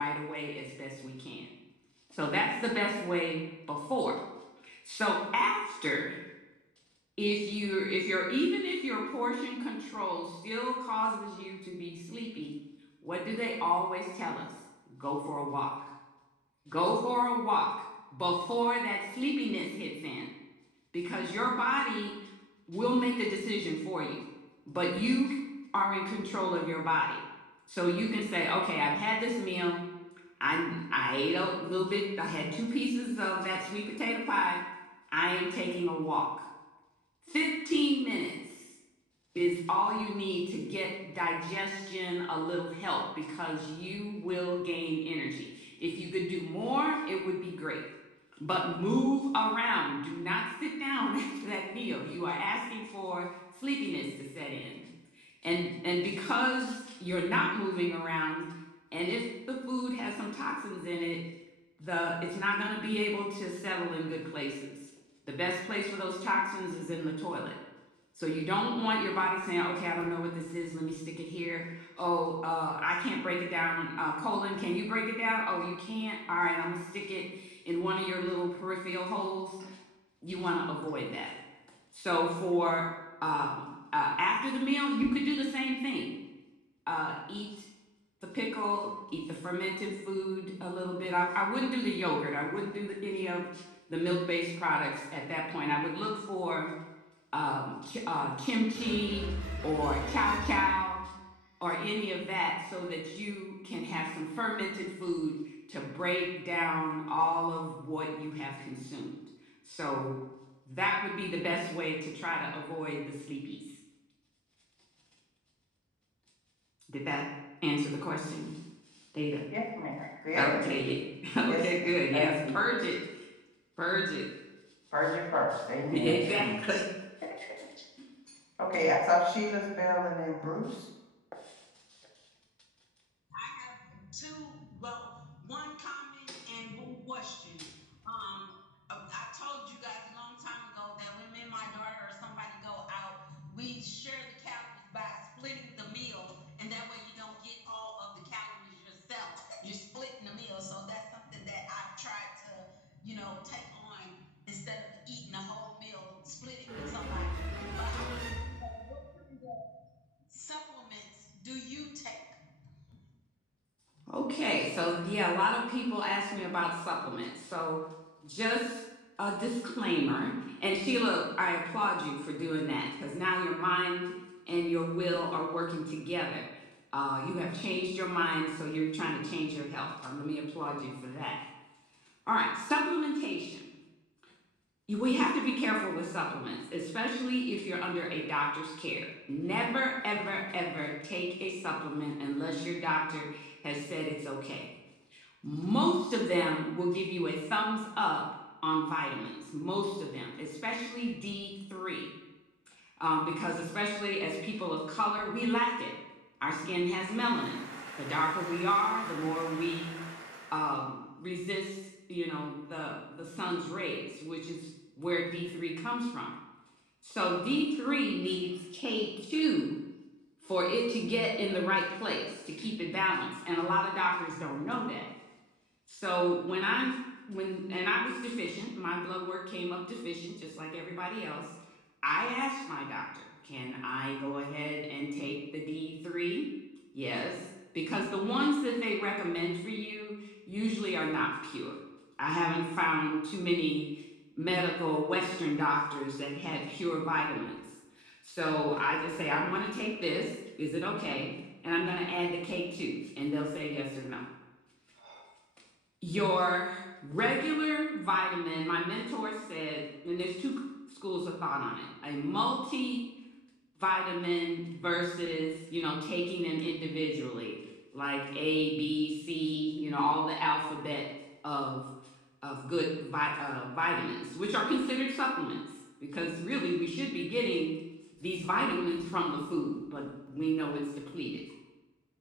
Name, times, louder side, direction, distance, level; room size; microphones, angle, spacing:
voice 1, 0.0-1.5 2.2-3.4 3.7-4.1 4.9-6.2 7.2-12.5 13.0-14.5 15.0-15.7 16.7-17.7 18.1-20.3 20.9-22.1 22.7-24.2 24.7-25.4 25.7-27.2 27.7-29.8 30.4-34.6 35.1-36.3 37.3-38.3 39.4-45.5 45.8-47.8 48.4-53.3 53.6-54.1 54.3-54.7 55.4-58.5 58.9-61.2 61.8-64.5 65.3-67.5 68.2-71.6 72.0-77.3 77.7-79.5 80.2-81.3 82.0-82.9 83.2-83.7 83.9-86.1 86.9-87.5 88.3-93.5 93.9-96.7 97.3-99.3 99.6-101.0 101.6-105.4 105.7-109.1 109.7-110.2 110.7-113.6 116.9-117.2 117.6-118.5 119.1-119.4 120.3-123.0 123.8-124.3 125.9-126.8 164.1-167.8 168.2-168.6 169.2-174.1 174.5-176.5 176.9-181.4 182.3-183.6 184.9-194.7 195.4-198.2 198.6-202.1 203.0-205.9 206.4-207.6 208.0-210.0 210.5-211.6 212.1-214.6 215.0-216.3 217.1-219.8 220.5-225.0 226.0-226.9 227.3-231.4 232.0-233.0 233.5-236.4 236.9-237.3 237.7-240.1 240.5-241.7 242.2-243.9 244.4-247.6 248.4-250.2 250.6-251.3 251.6-254.2 256.0-260.5 261.0-263.0 263.8-267.5 267.9-271.0 271.4-271.8 272.4-275.6 276.0-277.8 278.2-280.8 281.1-281.3, equal, 5° left, 0.5 m, -32 dB
voice 2, 98.7-100.9 156.7-158.8 206.9-210.8 218.5-218.6 254.9-255.2, equal, 85° right, 0.9 m, -40 dB
voice 3, 119.5-120.8 121.5-121.6 122.1-122.6 124.9-126.6 128.6-130.9, left 2 dB, 55° left, 0.7 m, -31 dB
voice 4, 133.3-138.5 138.9-157.3 157.8-159.6 160.3-163.0 164.0-164.1, left 2 dB, 85° left, 0.4 m, -44 dB
4.0 x 2.2 x 2.4 m
head